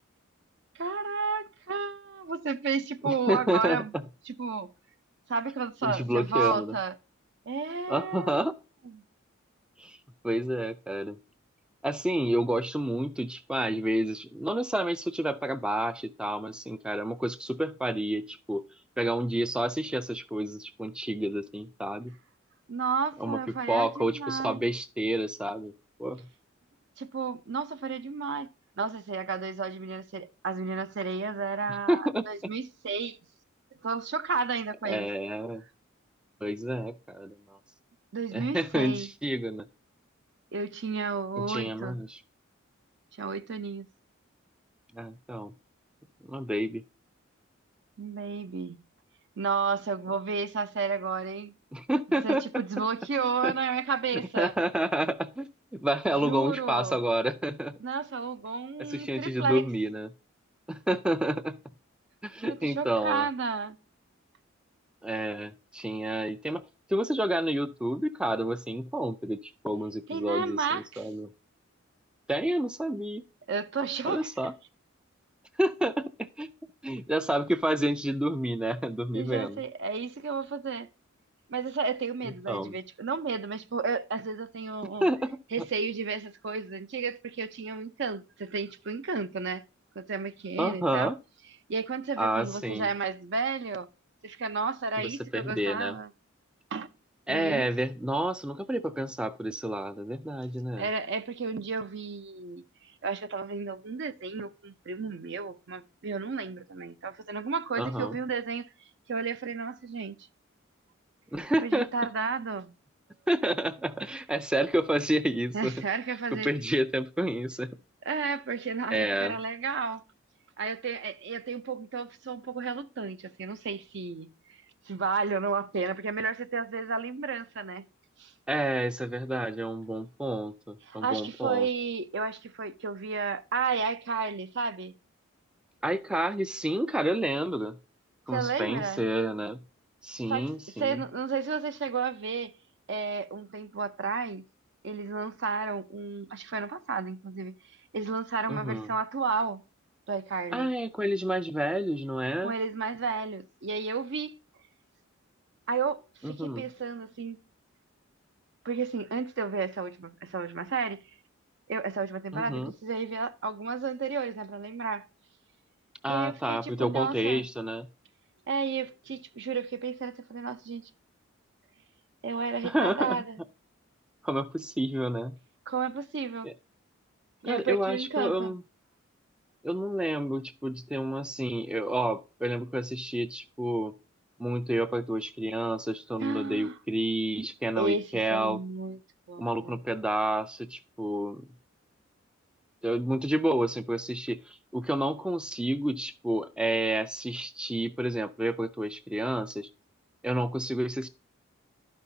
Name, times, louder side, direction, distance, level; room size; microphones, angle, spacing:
voice 1, 0.8-3.9 4.3-4.7 5.3-6.9 7.5-8.4 8.9-9.0 22.7-24.6 27.0-28.5 28.8-33.2 33.8-35.1 38.1-39.1 40.5-42.0 43.2-43.9 48.0-48.8 49.4-51.5 52.2-54.5 56.2-56.9 57.8-59.6 62.4-63.8 70.1-71.1 73.5-74.3 79.1-80.9 81.5-85.1 85.5-89.6 90.0-91.1 91.7-93.9 94.2-96.1 96.7-96.9 97.3-97.7 100.8-102.6 103.0-108.7 109.1-110.2 111.6-112.7 115.5-116.5 118.1-120.0 120.6-124.3 124.9-127.8 128.2-128.3 131.0-134.9 138.3-139.0 140.3-140.5 140.8-142.5 142.9-144.4 144.8-147.5 147.9-149.6 150.1-150.7 152.4-154.3 155.7-157.4 158.6-161.0 161.7-165.1 166.1-167.5 168.5-170.8 172.2-173.4 175.7-176.5 177.4-178.5 186.2-186.7 187.8-188.0 188.3-189.0 189.3-189.8, right 5 dB, 60° right, 0.6 m, -32 dB
voice 2, 3.0-4.0 5.8-6.7 7.9-8.5 9.8-10.0 10.2-11.2 11.8-18.6 19.0-22.1 23.2-23.4 23.7-25.7 26.0-26.2 31.9-32.2 34.8-35.6 36.4-37.6 38.3-39.7 41.4-42.2 44.9-45.5 46.3-46.8 51.7-52.6 53.4-53.5 54.4-57.8 58.8-60.1 60.7-61.6 62.2-63.3 65.0-71.3 72.3-73.2 74.0-74.5 75.6-76.5 76.8-79.6 82.5-82.7 85.0-85.4 90.6-91.2 92.2-92.9 95.0-96.0 97.3-100.9 107.8-108.2 111.3-111.9 113.3-115.7 116.4-117.7 118.9-119.4 128.5-131.7 135.8-137.8 138.3-139.6 140.0-141.0 148.5-148.9 150.5-152.5 156.2-156.6 162.3-162.7 166.0-167.9 172.6-173.2 174.2-175.4 176.4-176.5 177.4-178.6 179.6-183.9 184.4-188.6 189.4-191.5 192.8-199.7 200.2-201.1, right 1 dB, 5° right, 0.3 m, -30 dB
12.0 x 5.4 x 2.7 m
head